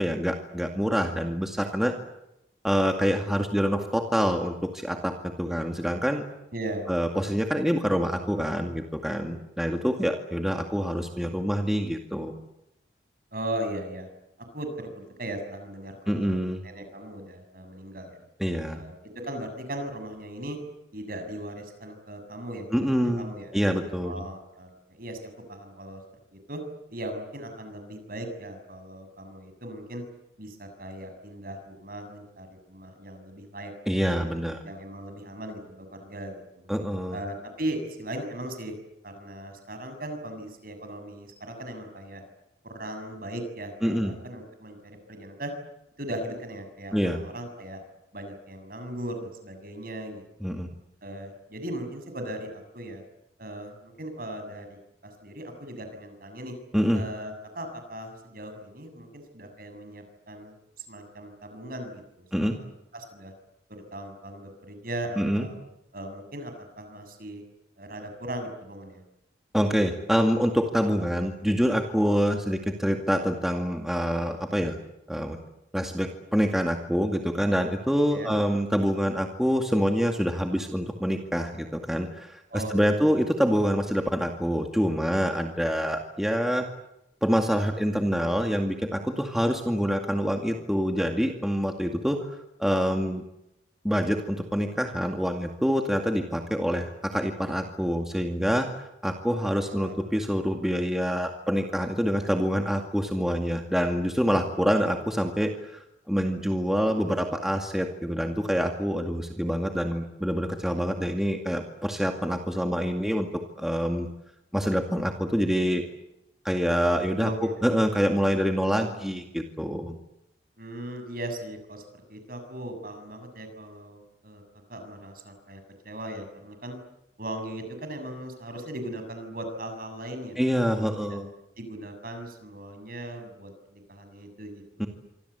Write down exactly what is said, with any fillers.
Ya, nggak nggak murah dan besar karena, eee, kayak harus direnov total untuk si atapnya tuh kan. Sedangkan, Iya. eee, posisinya kan ini bukan rumah aku kan, gitu kan. Nah itu tuh kayak, ya udah aku harus punya rumah nih, gitu. Oh, iya iya. Aku turut berduka ya setelah mendengar kalau Mhm. nenek kamu udah, eee, meninggal ya. Iya. Eee, itu kan berarti kan rumahnya ini tidak diwariskan ke kamu ya, ke keluarga kamu Mhm, ya? iya betul. Oke oke. Iya sih aku paham kalau seperti itu. Iya mungkin akan lebih baik ya kalau kamu itu mungkin bisa kayak pindah rumah, mencari rumah yang lebih layak gitu ya, Iya, bener. yang emang lebih aman gitu buat keluarga gitu. Heeh. Eee, tapi di sisi lain emang sih karena sekarang kan kondisi ekonomi sekarang kan emang kayak kurang baik ya, kayak bahkan Mhm. untuk mencari pekerjaan teh itu udah ribet kan ya, kayak Iya. orang-orang kayak banyak yang nganggur dan sebagainya gitu. Mhm. Eee, jadi mungkin sih kalau dari aku ya, eee, mungkin kalau dari Kakak sendiri aku juga pengen tanya nih, Mhm. eee, Kakak apakah sejauh ini mungkin sudah kayak menyiapkan semacam tabungan gitu setelah Mhm. Kakak sudah bertahun-tahun bekerja atau, Mhm. eee, mungkin apakah masih, eee, rada kurang gitu tabungannya? Oke, mmm, untuk tabungan, jujur aku sedikit cerita tentang, eee, apa ya, eee, flashback pernikahan aku gitu kan, dan itu, Iya. mmm, tabungan aku semuanya sudah habis untuk menikah gitu kan. Nah sebenarnya tuh Oke. itu tabungan masa depan aku, cuma ada ya permasalahan internal yang bikin aku tuh harus menggunakan uang itu. Jadi, mmm, waktu itu tuh, mmm, budget untuk pernikahan, uang itu ternyata dipakai oleh kakak ipar aku, sehingga aku harus menutupi seluruh biaya pernikahan itu dengan tabungan aku semuanya, dan justru malah kurang dan aku sampai menjual beberapa aset gitu, dan itu kayak aku, aduh sedih banget dan bener-bener kecewa banget deh, ini kayak persiapan aku selama ini untuk, mmm, masa depan aku tuh jadi kayak ya udah Drop aku gitu ya? heeh, kayak mulai dari nol lagi, gitu. Mmm, iya sih kalau seperti itu aku paham banget ya kalau, eee, Kakak merasa kayak kecewa ya, karena kan uangnya itu kan emang seharusnya digunakan buat hal-hal lain ya, Iya, bukan hanya heeh. digunakan semuanya buat pernikahannya itu gitu. Mmm.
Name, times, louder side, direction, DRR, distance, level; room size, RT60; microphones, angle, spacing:
voice 1, 0.0-2.0 2.6-6.2 6.9-12.3 16.1-16.6 18.4-18.8 22.7-23.3 23.5-24.2 33.9-34.6 36.7-37.2 43.8-44.1 46.9-47.2 50.4-50.7 56.7-57.0 62.3-62.6 65.2-65.5 69.5-74.8 75.1-75.4 75.7-86.7 87.2-92.2 92.6-93.2 93.8-98.7 99.0-113.3 113.6-114.1 114.5-115.8 116.4-117.3 117.6-119.9 130.4-131.3 134.8-134.9, equal, ahead, 3 dB, 2.2 m, -26 dB
voice 2, 6.5-6.9 13.3-14.1 14.5-18.2 18.7-20.6 20.9-23.6 24.1-26.0 26.3-26.6 26.9-30.0 30.4-34.1 34.6-36.7 37.1-38.7 39.0-42.2 42.6-45.5 46.0-47.8 48.1-50.5 51.0-53.0 53.4-54.8 55.0-56.5 56.9-60.5 60.9-62.7 62.9-63.3 63.7-65.6 65.9-67.4 67.8-69.0 78.1-78.3 82.5-83.0 99.4-100.0 117.2-117.6 120.6-126.8 127.2-131.2 131.6-134.9, right 1 dB, 50° right, 7 dB, 7.0 m, -38 dB
26.5 x 26.0 x 8.2 m, 0.84 s
head